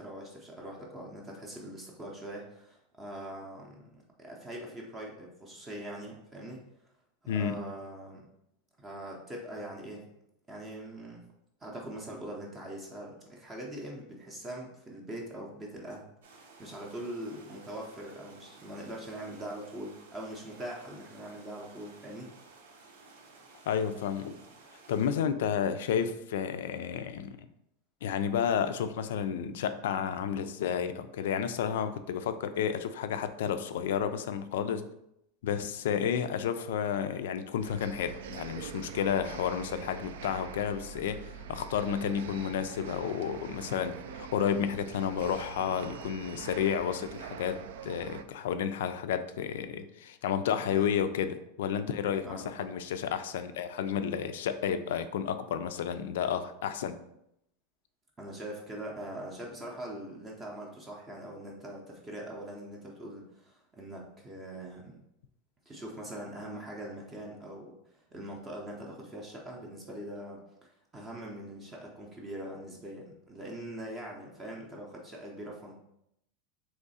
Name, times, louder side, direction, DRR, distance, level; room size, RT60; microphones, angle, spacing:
voice 1, 0.0-6.6 7.2-8.3 8.8-10.1 10.5-11.2 11.6-16.1 16.6-22.3 50.7-50.9 52.2-52.7 58.2-65.0 65.7-67.8 68.1-75.8, right 1 dB, 10° right, -1 dB, 0.6 m, -42 dB
voice 2, 7.3-7.6 23.7-24.4 24.9-27.5 28.0-34.8 35.4-41.2 41.5-57.0, left 8 dB, 70° left, 10 dB, 0.4 m, -31 dB
sound 1, 16.2-25.1, right 3 dB, 90° right, 0.8 m, -55 dB
sound 2, 37.6-48.2, right 7 dB, 70° right, 0.3 m, -44 dB
3.6 x 3.1 x 4.1 m, 0.79 s
supercardioid pair, 175°, 0 cm